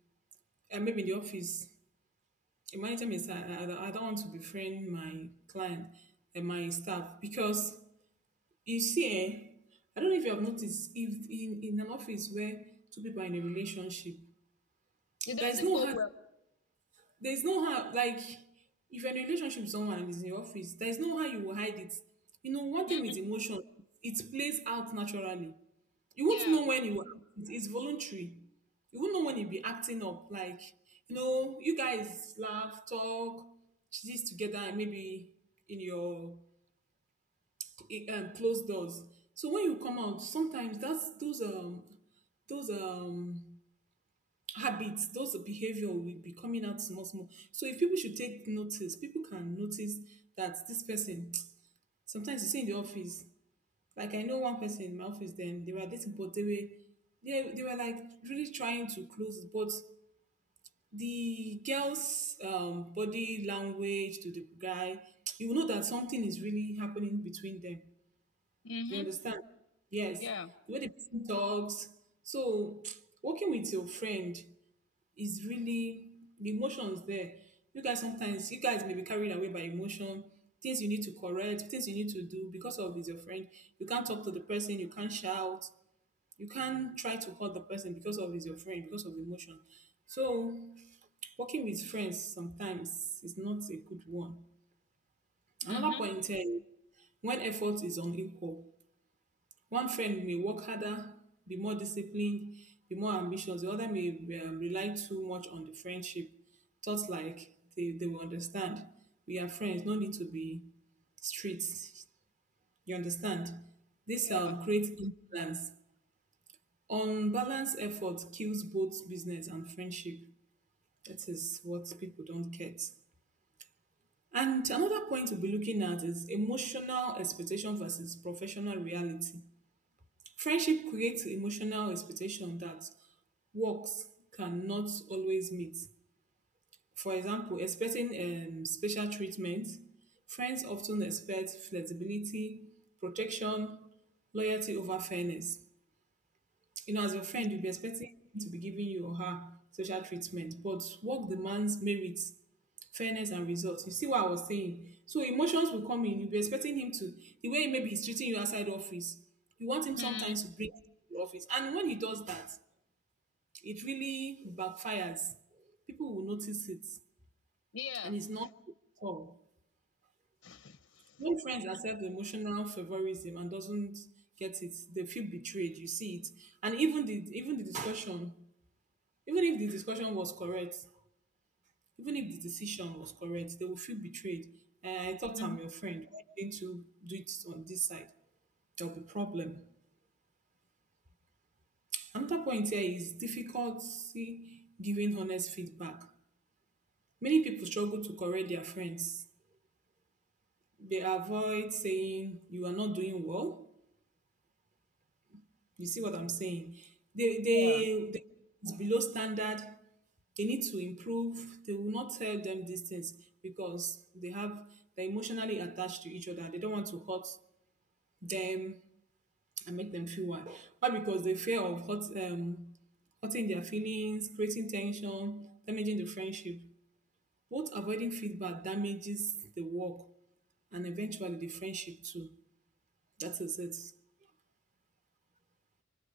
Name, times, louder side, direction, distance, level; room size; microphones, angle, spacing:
voice 1, 0.7-1.7 2.7-6.0 6.3-7.8 8.7-9.6 10.0-14.2 15.2-16.0 17.2-18.5 18.9-22.0 22.4-23.6 24.0-25.6 26.2-28.4 28.9-30.7 31.1-33.5 33.9-35.3 35.7-36.4 37.6-39.1 39.4-41.9 42.5-43.6 44.5-51.5 52.1-53.3 54.0-56.8 57.2-59.9 60.9-67.8 68.9-69.4 69.9-70.2 70.7-71.9 72.3-74.5 75.2-77.4 77.7-80.3 80.6-85.7 86.4-89.8 90.1-90.9 91.2-93.0 93.2-94.4 95.6-96.6 97.2-98.7 99.7-101.2 101.5-106.3 106.8-107.5 107.8-108.9 109.3-110.7 111.2-112.0 112.9-113.7 114.1-115.7 116.9-120.3 121.0-122.9 124.3-129.5 130.4-132.9 133.5-134.1 134.3-135.9 137.0-139.9 140.3-142.7 143.0-143.9 144.3-145.6 146.8-152.3 152.9-159.2 159.6-160.7 161.1-162.6 163.6-165.3 165.9-166.8 168.0-168.5 169.0-169.3 171.2-174.1 174.4-178.3 179.3-180.9 182.0-184.5 184.8-188.1 188.8-189.7 191.9-196.1 197.2-199.2 200.8-203.6 205.3-205.4 205.8-208.2 208.6-209.8 210.4-213.2 213.4-214.7 215.0-217.4 218.2-218.8 219.6-222.7 223.2-226.7 227.5-230.1 230.7-232.3 233.2-233.9, right 3 dB, 35° right, 0.8 m, -36 dB
voice 2, 15.3-16.1 22.9-23.1 26.3-26.6 68.6-69.1 70.2-70.5 95.6-96.0 114.2-114.6 147.3-147.5 160.0-160.3 167.7-168.2 170.4-171.2 185.4-185.6 207.5-207.8, left 5 dB, 90° left, 0.8 m, -38 dB
28.0 x 25.0 x 5.3 m
head